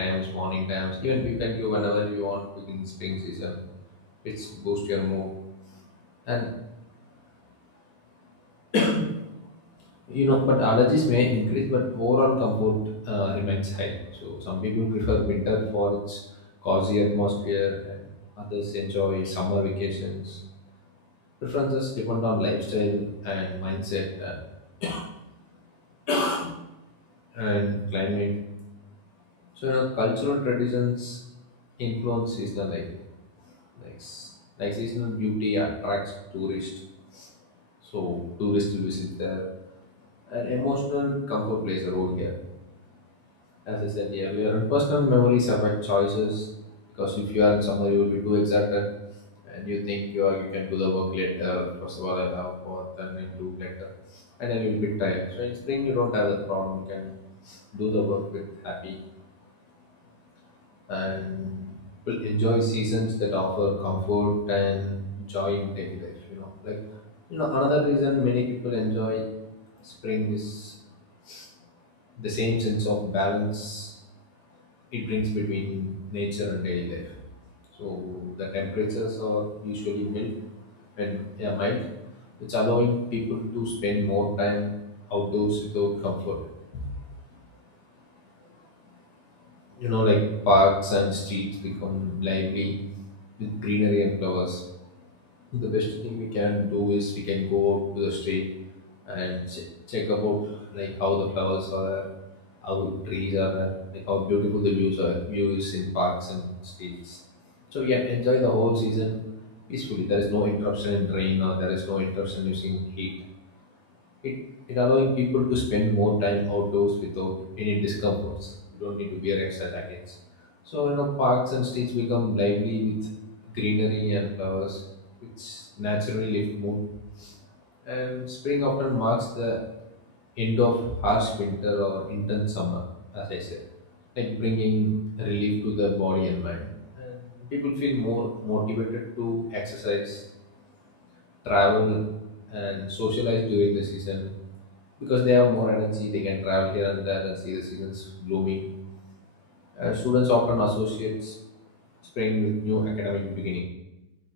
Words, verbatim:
times, morning times, even we can give whenever we want within spring season. It's boost your mood. And you know, but allergies may increase, but overall comfort uh, remains high. So some people prefer winter for its cozy atmosphere, and others enjoy summer vacations. Preferences depend on lifestyle and mindset and, and climate. So you know, cultural traditions influence seasonal life. Like, s- like seasonal beauty attracts tourists, so tourists will visit there, and emotional comfort plays a role here. As I said earlier, and personal memories affect choices because if you are in summer, you will be too excited, and you think you are you can do the work later. First of all, I have work, then I do later, and then you will be tired. So in spring, you don't have that problem. You can do the work with happy, and will enjoy seasons that offer comfort and joy in daily life. You know, like you know another reason many people enjoy spring is the same sense of balance it brings between nature and daily life. So the temperatures are usually mild and yeah, mild, which allowing people to spend more time outdoors without comfort. You know, like parks and streets become lively with greenery and flowers. The best thing we can do is we can go out to the street and ch- check about like how the flowers are, how trees are, like how beautiful the views are, views in parks and streets. So we can enjoy the whole season peacefully. There is no interruption in rain or there is no interruption using heat. It it allowing people to spend more time outdoors without any discomforts. You don't need to wear extra jackets. So you know parks and streets become lively with greenery and flowers, which naturally lift mood. And spring often marks the end of harsh winter or intense summer, as I said, like bringing relief to the body and mind. And people feel more motivated to exercise, travel, and socialize during the season because they have more energy. They can travel here and there and see the seasons blooming. Uh, students often associate spring with new academic beginning.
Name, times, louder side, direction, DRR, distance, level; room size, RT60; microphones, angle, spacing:
voice 1, 0.0-3.6 4.2-5.3 6.2-6.5 8.7-9.1 10.1-16.2 16.6-18.1 18.4-20.4 21.4-24.3 24.8-25.1 26.1-26.6 27.3-28.3 29.6-31.2 31.8-33.0 33.8-34.3 34.6-36.7 37.1-37.3 37.8-39.5 40.3-42.3 43.7-46.5 47.0-48.9 49.4-57.1 57.4-59.0 60.9-61.7 62.1-66.8 67.3-69.3 69.8-70.7 71.2-71.5 72.2-74.0 74.9-77.1 77.8-80.4 81.0-81.9 82.4-84.7 85.1-86.4 86.7-86.9 89.8-92.8 93.4-94.6 95.5-98.5 99.1-99.6 99.9-102.1 102.6-107.2 107.7-109.2 109.7-113.1 114.2-114.3 114.7-120.1 120.6-123.1 123.5-124.8 125.4-126.8 127.2-127.3 127.8-129.6 130.4-132.8 133.1-133.6 134.2-140.2 141.4-142.0 142.5-144.3 145.0-148.7 149.7-151.3 152.1-153.6, left 2 dB, 45° left, -3 dB, 0.9 m, -26 dB
4.3 x 4.1 x 2.6 m, 0.95 s
figure-of-eight pair, 90°, 0 cm